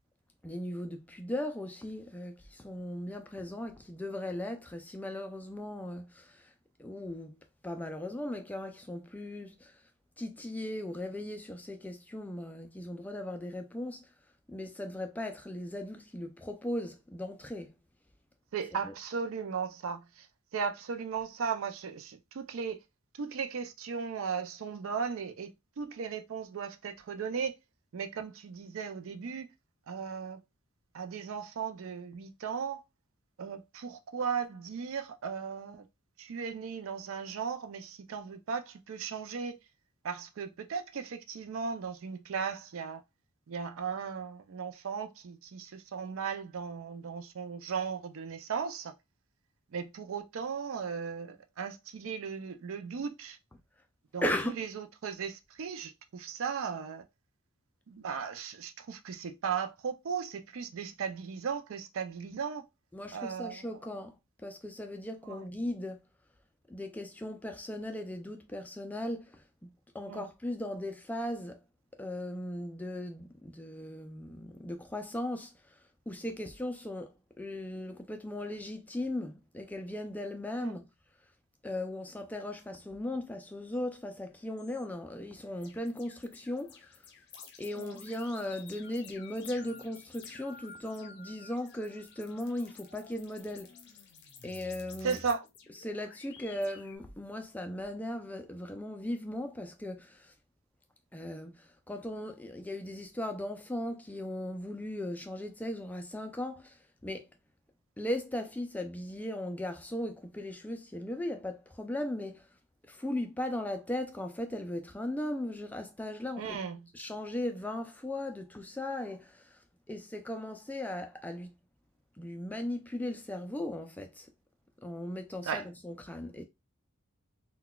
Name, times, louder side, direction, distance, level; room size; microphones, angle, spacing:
voice 1, 0.4-6.5 6.8-9.8 10.2-14.1 14.5-17.7 18.9-19.0 54.2-54.6 62.9-66.0 66.7-71.6 72.0-75.8 76.1-80.9 81.6-87.0 87.6-93.7 94.4-95.2 95.8-100.3 101.1-107.3 108.0-112.5 112.9-116.6 116.9-121.5 122.2-124.3 124.8-126.4, left 1 dB, 5° left, 0.3 m, -38 dB
voice 2, 18.5-20.3 20.5-22.8 23.1-27.5 27.9-29.5 29.9-30.4 30.9-32.8 33.4-35.9 36.2-39.6 40.0-43.0 43.5-48.9 49.7-53.4 54.1-57.1 57.9-62.6 63.1-63.9 65.2-65.4 70.1-70.3 80.6-80.7 87.8-88.0 95.0-95.4 116.4-116.9 125.4-125.7, right 6 dB, 65° right, 0.4 m, -36 dB
sound 1, 83.7-83.8 84.3-84.8 85.4-97.0, left 5 dB, 50° left, 0.6 m, -52 dB
3.8 x 2.2 x 2.2 m
head